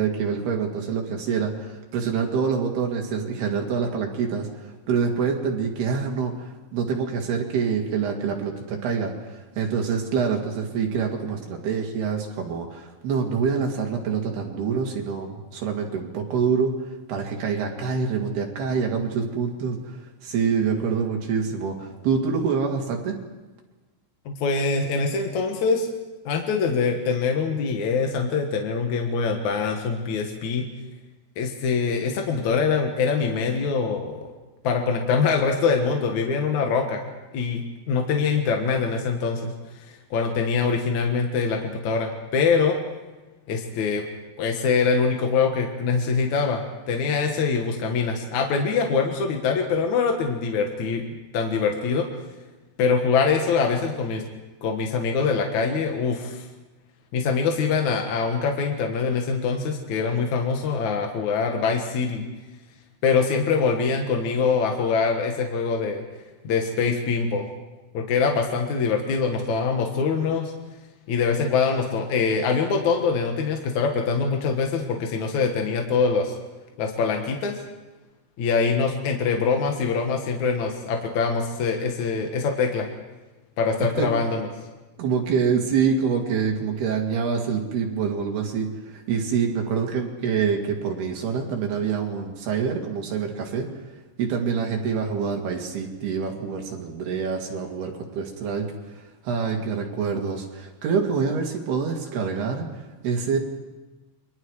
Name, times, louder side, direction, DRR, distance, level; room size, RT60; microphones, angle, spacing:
voice 1, 0.0-16.7 17.1-23.1 83.8-84.1 85.0-93.7 94.2-98.7 98.9-103.4, right 6 dB, 70° right, 2 dB, 4.0 m, -26 dB
voice 2, 24.3-25.9 26.3-30.6 31.4-34.2 34.6-37.1 37.3-37.6 37.9-39.8 40.1-42.8 43.5-44.0 44.4-51.0 51.3-52.1 52.8-54.2 54.6-56.4 57.1-62.2 63.0-66.0 66.4-67.5 67.9-70.5 71.1-76.3 76.8-77.6 78.4-82.9 83.6-84.5, left 5 dB, 55° left, 2 dB, 2.3 m, -24 dB
29.5 x 23.0 x 4.8 m, 1.2 s
omnidirectional pair, 4.9 m